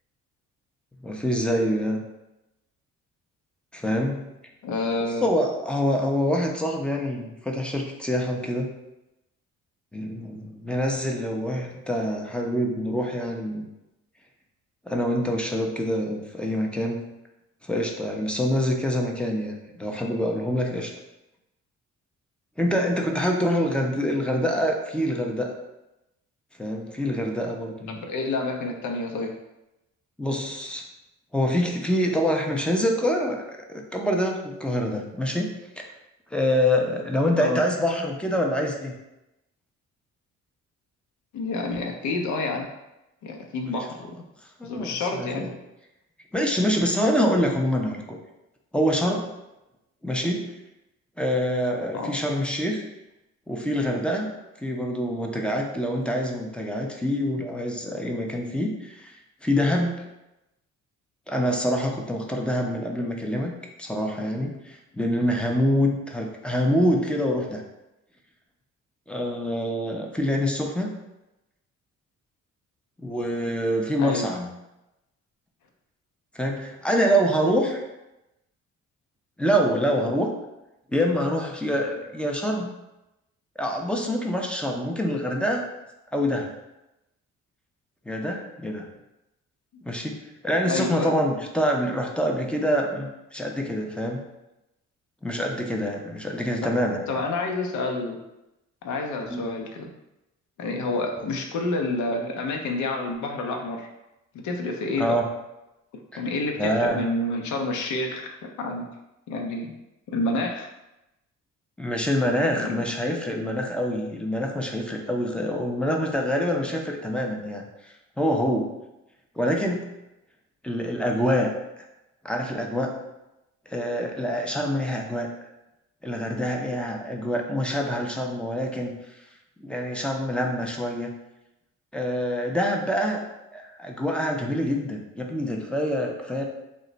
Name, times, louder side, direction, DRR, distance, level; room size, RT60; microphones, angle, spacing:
voice 1, 1.0-2.0 3.7-4.3 5.2-8.7 9.9-13.7 14.9-17.1 17.6-20.9 22.6-25.5 26.6-28.0 30.2-30.8 31.3-33.4 33.7-35.9 36.3-39.0 44.6-45.5 46.3-48.2 48.7-49.3 50.0-50.6 51.2-52.9 53.5-54.3 54.6-59.1 59.4-60.1 61.3-67.6 69.1-71.0 73.0-74.5 76.3-77.8 79.4-80.3 80.9-82.7 83.6-85.6 86.1-86.5 88.1-88.9 89.8-90.2 90.4-94.2 95.2-97.0 99.3-99.4 101.2-101.3 105.0-105.3 106.1-106.2 106.6-107.1 111.8-117.7 118.2-118.7 119.4-119.9 120.6-121.5 122.2-123.0 123.7-125.3 126.0-128.9 129.6-131.1 131.9-133.3 133.5-136.4, equal, 5° left, 1 dB, 0.5 m, -26 dB
voice 2, 4.6-5.3 27.9-29.3 37.3-37.6 41.3-42.7 43.2-44.1 44.6-45.4 51.9-52.1 74.0-74.3 90.6-91.1 96.6-96.7 97.1-98.2 98.8-99.9 100.6-103.9 104.3-105.2 106.2-108.8 109.3-109.7 110.1-110.7 112.6-112.8 113.1-113.2, left 2 dB, 70° left, 3 dB, 0.6 m, -29 dB
3.0 x 2.2 x 3.8 m, 0.94 s
cardioid pair, 90°, 30 cm